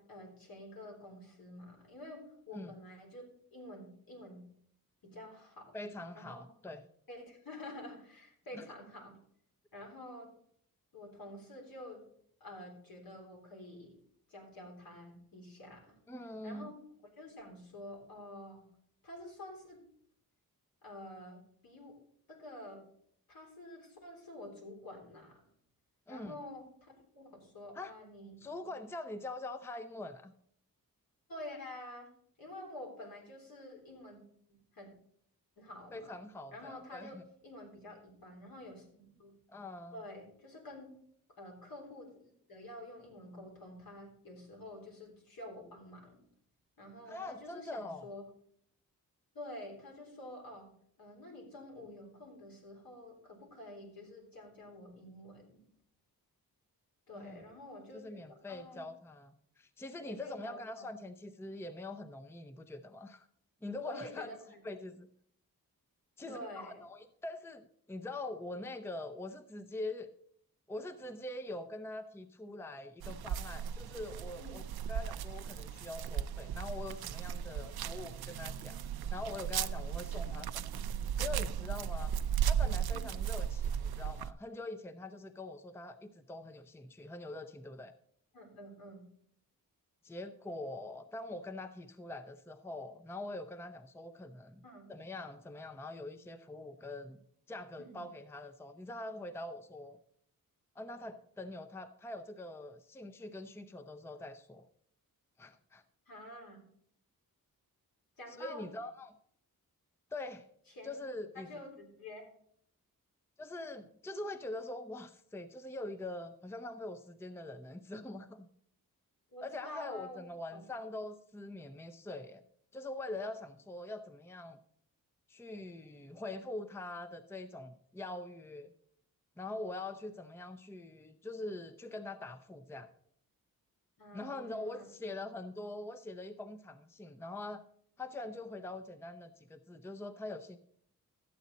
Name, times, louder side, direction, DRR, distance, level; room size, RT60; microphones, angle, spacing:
voice 1, 0.0-3.3 3.5-4.5 5.0-5.8 6.1-6.4 7.1-9.2 9.7-10.3 10.9-12.0 12.4-14.0 14.3-16.0 16.4-16.7 17.2-18.6 19.0-19.8 20.8-22.0 22.3-22.8 23.3-25.4 26.1-28.4 31.3-32.1 32.4-34.2 34.7-34.9 35.6-36.2 36.5-39.4 39.9-40.9 41.4-46.2 46.8-48.2 49.3-50.7 51.0-55.6 57.1-58.9 59.9-60.8 63.8-64.9 66.3-66.8 74.4-74.7 77.7-77.9 82.9-83.2 88.3-89.1 94.6-94.9 97.8-98.0 106.1-106.6 108.2-108.7 110.7-111.0 111.3-112.3 119.3-120.2 120.5-120.7 134.0-134.8, left 1 dB, 70° left, -1 dB, 3.8 m, -49 dB
voice 2, 5.7-6.9 8.5-8.7 16.1-16.7 26.1-26.4 27.8-27.9 28.4-30.3 35.9-37.2 39.5-40.0 47.1-48.0 57.2-57.4 57.9-63.3 63.6-64.3 64.6-65.1 66.2-70.1 70.7-74.6 74.9-78.8 79.1-80.7 81.2-82.2 82.4-87.9 90.0-94.6 94.9-97.2 97.5-100.0 100.8-104.7 105.4-105.8 108.3-109.1 110.1-110.5 110.8-111.5 113.4-118.5 119.4-122.4 122.7-124.6 125.3-128.7 129.4-132.9 134.1-137.6 138.0-140.6, left 2 dB, 5° left, 9 dB, 0.6 m, -44 dB
sound 1, 73.0-84.3, right 8 dB, 90° right, 0.5 m, -36 dB
13.0 x 8.2 x 4.0 m, 0.65 s
wide cardioid pair, 110°, 36 cm